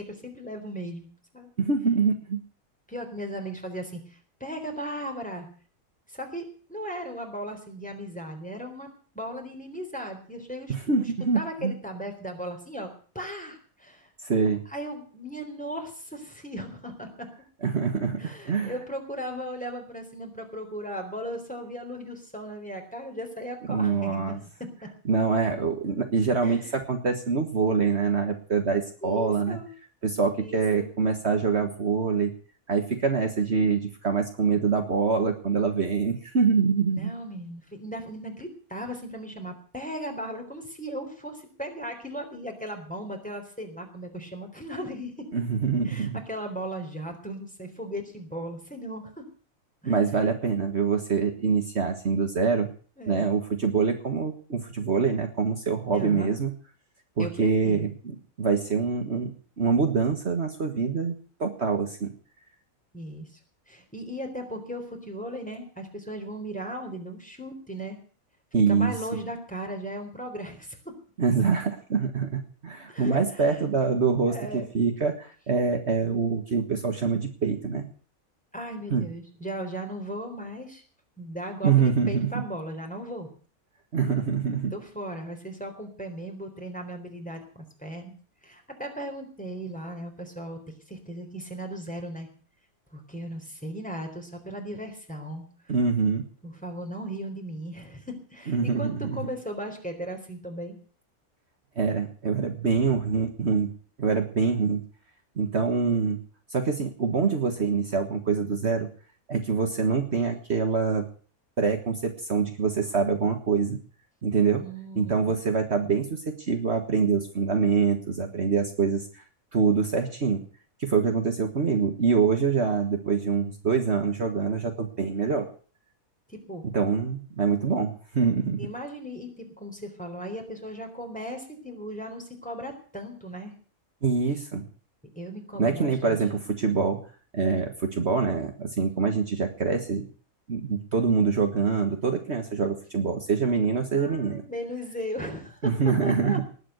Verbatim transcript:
eu sempre levo o meio, sabe? Pior que minhas amigas faziam assim, pega, Bárbara! Só que não era uma bola assim de amizade, era uma bola de inimizade. E eu chego, escutava aquele tabefe da bola assim, ó, pá! Sei. Aí eu, minha nossa senhora! Eu procurava, olhava para cima para procurar a bola, eu só via a luz do sol na minha cara, eu já saía correndo. Nossa. Não, é. eu- E geralmente isso acontece no vôlei, né? Na época da escola, né? Isso, O pessoal que isso. quer começar a jogar vôlei, aí fica nessa de, de ficar mais com medo da bola quando ela vem. Não, menino, ainda, ainda gritava assim para me chamar, pega, Bárbara, como se eu fosse pegar aquilo ali, aquela bomba, aquela, sei lá como é que eu chamo aquilo ali, aquela bola jato, não sei, foguete de bola, sei não. Mas vale a pena, viu? Você iniciar assim do zero, né? É. O futebol é como um futebol, né? Como seu hobby Aham, mesmo, eu prefiro. porque vai ser um- um- uma mudança na sua vida total, assim. Isso. E, e até porque o futevôlei, né? As pessoas vão mirar onde? No chute, né? Fica mais Isso, longe da cara, já é um progresso. exato. O mais perto da- do rosto que É. fica é, é o que o pessoal chama de peito, né? Ai, meu Deus. Já, já não vou mais dar golpe de peito pra bola, já não vou. Tô fora, vai ser só com o pé mesmo, vou treinar minha habilidade com as pernas. Até perguntei lá, né? O pessoal tem certeza que ensina do zero, né? Porque eu não sei de nada, tô só pela diversão. Uhum. Por favor, não riam de mim. E quando tu começou o basquete, era assim também? Era, eu era bem ruim, ruim, eu era bem ruim. Então, só que assim, o bom de você iniciar alguma coisa do zero é que você não tem aquela pré-concepção de que você sabe alguma coisa, entendeu? Então Hum, você vai estar bem suscetível a aprender os fundamentos, a aprender as coisas tudo certinho, que foi o que aconteceu comigo. E hoje eu já, depois de uns dois anos jogando, eu já tô bem melhor. tipo, Então, é muito bom. imagine, e tipo, como você falou, aí a pessoa já começa e tipo, já não se cobra tanto, né? E isso. Eu me Não é cobro que nem, por exemplo, bastante. futebol. É, futebol, né? Assim, como a gente já cresce, todo mundo jogando, toda criança joga futebol, seja menino ou seja Ai, menina. menos eu.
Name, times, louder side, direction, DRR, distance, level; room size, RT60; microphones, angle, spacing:
voice 1, 0.0-1.5 2.9-5.5 6.1-8.9 9.1-10.7 11.3-14.1 14.7-17.3 18.2-24.7 26.4-26.7 29.0-29.7 30.4-30.9 36.9-45.3 45.8-49.2 49.8-50.2 53.0-53.3 55.9-56.3 57.2-57.9 62.9-63.3 63.7-68.0 68.7-70.9 72.9-73.6 74.3-74.7 78.5-80.8 81.2-83.3 84.7-88.1 88.4-92.3 92.9-95.5 96.4-100.8 114.6-115.2 126.3-126.6 128.6-133.5 135.1-136.2 144.0-146.4, equal, 5° left, 3 dB, 3.8 m, -37 dB
voice 2, 1.6-2.4 10.7-11.7 14.2-14.6 17.6-18.7 23.7-24.4 25.1-29.6 30.0-32.3 32.7-37.1 45.3-46.2 49.8-52.7 53.1-56.5 57.2-61.2 61.4-62.1 68.5-68.9 71.2-77.8 78.9-79.0 81.6-82.4 83.9-84.7 95.7-96.3 98.5-99.2 101.8-103.7 104.0-104.8 105.4-106.2 106.5-108.9 109.3-111.1 111.6-113.8 114.2-114.6 115.0-119.2 119.5-120.4 120.8-125.5 126.7-128.7 134.0-134.7 135.6-137.0 137.3-140.1 140.5-144.4 145.6-146.4, right 5 dB, 50° right, 5 dB, 1.8 m, -25 dB
19.5 x 7.9 x 7.9 m, 0.42 s
omnidirectional pair, 1.5 m